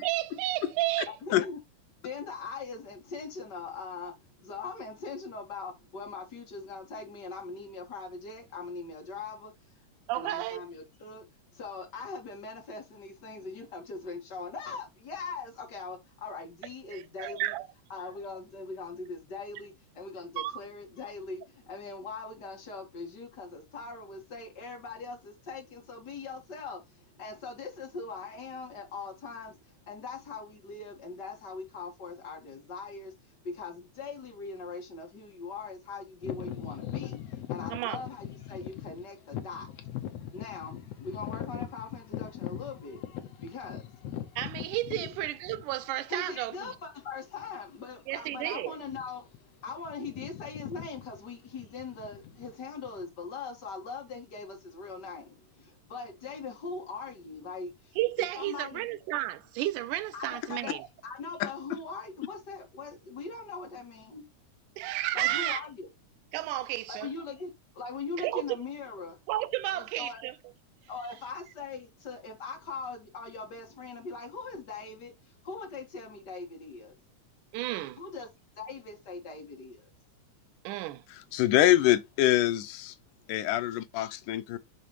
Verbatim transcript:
Then the I is intentional. Uh, so I'm intentional about where my future is gonna take me, and I'm gonna need me a private jet. I'm gonna need me a driver. Okay. I'm gonna need me a truck. So I have been manifesting these things, and you have just been showing up. Yes. Okay. All right. D is daily. Uh, we're gonna do, we're gonna do this daily, and we're gonna declare it daily. And then why we're gonna show up as you? Because as Tyra would say, everybody else is taken. So be yourself. And so this is who I am at all times, and that's how we live, and that's how we call forth our desires. Because daily reiteration of who you are is how you get where you want to be. And I Come love on. how you say you connect the dots. Now, we're going to work on that powerful introduction a little bit because... I mean, he did pretty good for his first time, he did though. good for the first time. But, yes, he but did. I want to know... I want. He did say his name because we he's in the... His handle is beloved, so I love that he gave us his real name. But, David, who are you? Like He said he's a Renaissance. He's a Renaissance I, man. I know, but who are you? What's that? What? We don't know what that means. Like, who are you? Come on, Keisha. Like when you look, like when you look in the mirror. Hold him up, Keisha. Or if I say to, if I call your best friend and be like, who is David? Who would they tell me David is? Mm. Who does David say David is? Mm. So David is a out of the box thinker.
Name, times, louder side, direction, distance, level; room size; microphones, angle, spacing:
voice 1, 0.0-1.1 10.1-10.6 16.9-17.7 20.4-20.5 37.7-38.0 44.4-46.7 48.1-48.7 58.0-60.9 64.8-65.6 66.3-67.1 68.2-68.6 69.3-70.4 77.5-78.0 80.6-81.0, right 15 dB, 85° right, 2.1 m, -32 dB
voice 2, 1.2-1.6 2.0-9.8 10.1-11.3 11.5-17.5 17.9-39.7 40.3-43.1 43.4-43.8 44.9-45.1 46.1-49.2 49.6-58.9 60.1-64.3 65.1-65.9 66.9-69.2 69.7-70.2 70.9-77.0 78.0-78.3 78.6-79.9, left 4 dB, 40° left, 2.0 m, -41 dB
sound 1, 36.2-46.0 46.6-46.8 47.4-47.6 47.9-48.1 48.8-49.4 49.6-53.0, left 11 dB, 65° left, 1.8 m, -40 dB
voice 3, 61.4-61.8 81.3-82.9 83.3-84.6, left 14 dB, 85° left, 2.1 m, -25 dB
11.0 x 3.7 x 3.0 m
omnidirectional pair, 3.5 m